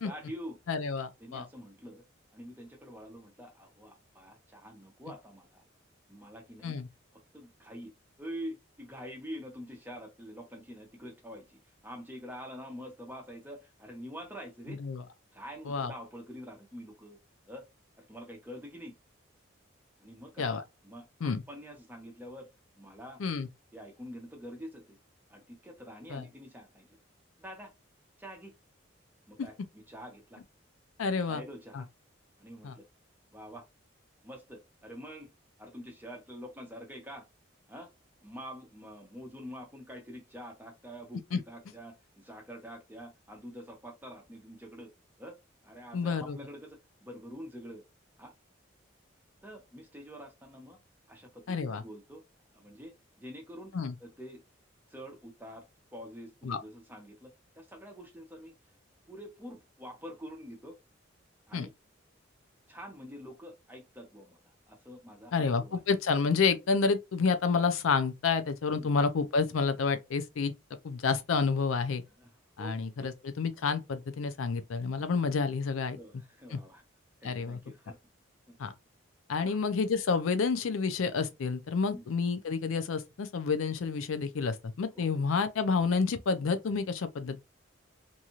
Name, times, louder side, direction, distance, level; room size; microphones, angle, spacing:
voice 1, 0.0-0.6 1.2-2.0 2.3-5.6 6.1-6.8 7.1-7.9 8.2-14.8 15.3-17.2 17.5-17.7 18.0-18.9 20.0-20.5 20.8-22.5 22.8-23.2 23.7-25.0 25.3-27.0 27.4-27.7 28.2-28.5 29.3-30.4 31.3-31.9 32.4-32.9 33.3-33.7 34.2-35.3 35.6-37.3 37.7-37.9 38.2-44.9 45.2-47.8 48.2-48.4 49.4-50.8 51.1-52.2 52.5-52.9 53.2-54.4 54.9-55.7 55.9-58.7 59.1-60.8 61.5-61.7 62.7-65.8 68.7-68.9 72.1-72.3 72.6-73.1 75.9-76.8 77.2-78.0 78.5-78.6 79.4-79.6 81.9-82.0 84.9-85.2, equal, 10° right, 0.7 m, -46 dB
voice 2, 0.7-1.4 6.6-6.9 14.7-15.0 15.7-15.9 20.4-20.6 21.2-21.4 23.2-23.5 26.1-26.2 29.4-29.5 31.0-31.4 31.7-31.8 32.6-32.7 41.3-41.4 45.9-46.4 51.5-51.8 53.7-53.9 56.4-56.6 61.5-61.7 65.3-70.5 70.8-72.0 72.6-76.0 76.5-76.6 77.2-77.6 78.6-78.7 79.3-87.4, left 5 dB, 90° left, 0.4 m, -29 dB
2.7 x 2.3 x 2.9 m
head